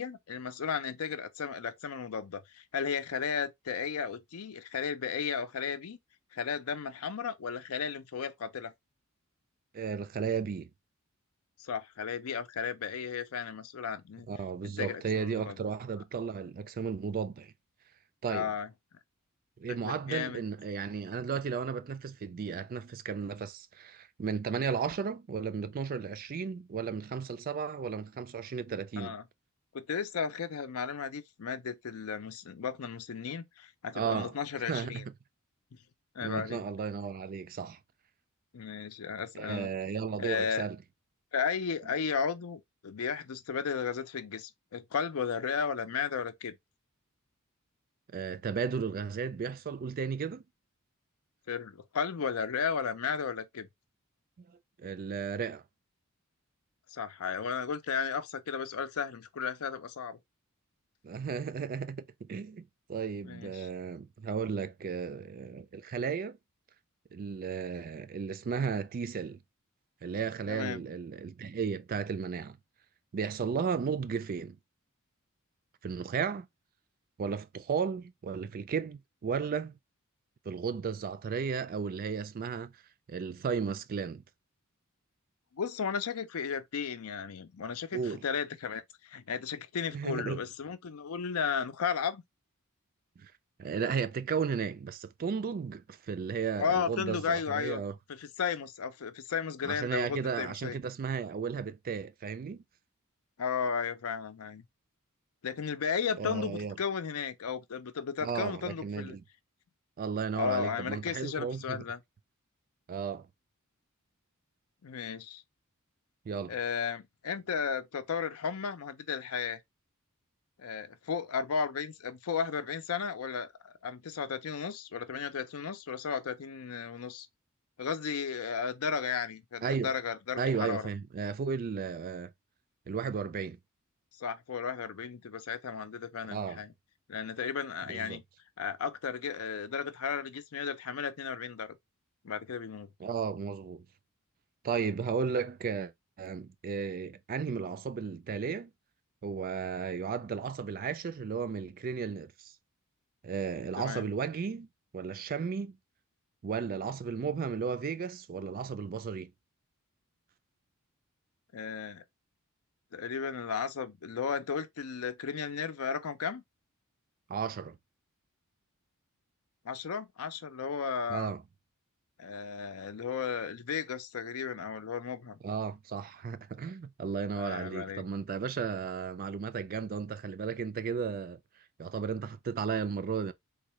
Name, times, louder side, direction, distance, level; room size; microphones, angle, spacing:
voice 1, 0.0-6.0 6.3-8.7 11.6-14.3 14.6-15.5 18.3-18.7 19.7-20.4 29.0-29.2 29.7-35.0 36.2-36.6 38.5-39.7 40.2-40.7 41.3-46.5 51.5-53.7 56.9-60.2 63.2-63.7 70.5-70.8 85.5-92.2 96.6-97.8 98.2-100.8 103.4-104.6 105.4-109.2 110.3-112.0 114.8-115.4 116.5-119.6 120.6-127.3 127.8-130.9 134.2-136.7 137.1-138.2 138.6-141.8 142.2-142.9 153.8-154.1 161.5-162.0 162.9-166.4 169.6-171.3 172.2-175.4 177.3-178.0, left 6 dB, 80° left, 0.5 m, -34 dB
voice 2, 9.7-10.7 14.3-17.5 18.2-18.5 19.6-29.2 33.9-34.3 34.7-35.1 36.2-37.8 39.3-40.8 48.1-50.4 54.4-54.5 54.8-55.6 61.0-66.4 67.1-69.4 70.0-72.6 73.1-74.6 75.8-76.5 77.2-79.8 80.5-82.7 83.1-84.2 87.9-88.2 89.9-90.4 93.2-93.3 93.6-97.9 99.6-102.6 106.2-106.8 108.2-109.2 110.0-111.8 112.9-113.3 116.3-116.5 129.6-129.9 130.4-132.3 132.9-133.6 136.3-136.6 137.9-138.2 143.0-143.9 144.6-145.9 146.2-148.7 149.2-152.5 153.2-154.7 154.9-155.8 156.4-159.3 167.3-167.8 171.1-171.4 175.4-181.4 181.8-183.3, right 6 dB, 40° right, 0.3 m, -34 dB
3.7 x 2.3 x 3.0 m
head